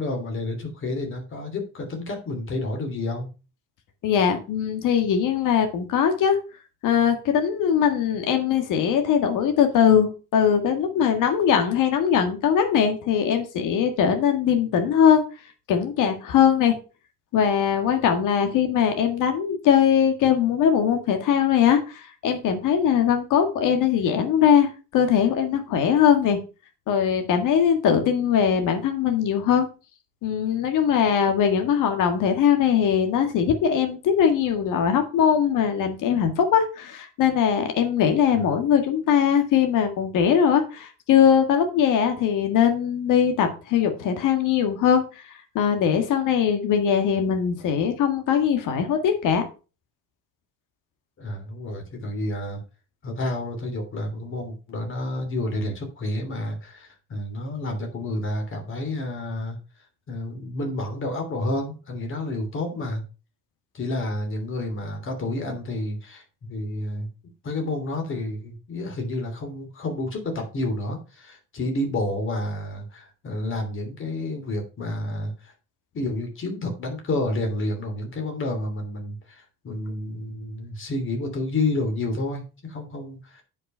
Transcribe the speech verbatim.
Rồi mà rèn luyện sức khỏe thì nó có giúp cái tính cách mình thay đổi điều gì hông? Dạ, ừm, thì dĩ nhiên là cũng có chứ. Ờ, cái tính mình em sẽ thay đổi từ từ, từ cái lúc mà nóng giận hay nóng giận cáu gắt nè, thì em sẽ trở nên điềm tĩnh hơn, chững chạc hơn nè. Và quan trọng là khi mà em đánh chơi chơi mấy bộ môn thể thao này á, em cảm thấy là gân cốt của em nó sẽ giãn ra, cơ thể của em nó khỏe hơn nè, rồi cảm thấy tự tin về bản thân mình nhiều hơn. Ừm, nói chung là về những cái hoạt động thể thao này thì nó sẽ giúp cho em tiết ra nhiều loại hormone mà làm cho em hạnh phúc á. Nên là em nghĩ là mỗi người chúng ta khi mà còn trẻ rồi á, chưa có lúc già á thì nên đi tập thể dục thể thao nhiều hơn, ờ, để sau này về già thì mình sẽ không có gì phải hối tiếc cả. À, đúng rồi, thì tại vì, à, thể thao, thể dục là một cái môn để nó vừa rèn luyện sức khỏe mà, à, nó làm cho con người ta cảm thấy, a, ờ, minh mẫn đầu óc đồ hơn, anh nghĩ đó là điều tốt mà. Chỉ là những người mà cao tuổi như anh thì thì, à, mấy cái môn đó thì hình như là không không đủ sức để tập nhiều nữa, chỉ đi bộ và, ờ, làm những cái việc mà ví dụ như chiến thuật đánh cờ rèn luyện rồi những cái vấn đề mà mình mình mình suy nghĩ và tư duy đồ nhiều thôi, chứ không không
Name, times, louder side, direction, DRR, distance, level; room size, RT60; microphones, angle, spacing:
voice 1, 0.0-3.3 38.3-38.5 51.2-52.6 53.0-59.6 60.1-63.0 63.7-67.1 67.4-75.5 75.9-83.4, left 2 dB, 35° left, 4 dB, 3.0 m, -30 dB
voice 2, 4.0-6.4 6.8-15.2 15.7-16.8 17.3-26.4 26.9-29.7 30.2-45.2 45.6-49.4, left 8 dB, 65° left, 6 dB, 1.7 m, -21 dB
9.2 x 5.6 x 5.5 m, 0.32 s
cardioid pair, 160°, 33 cm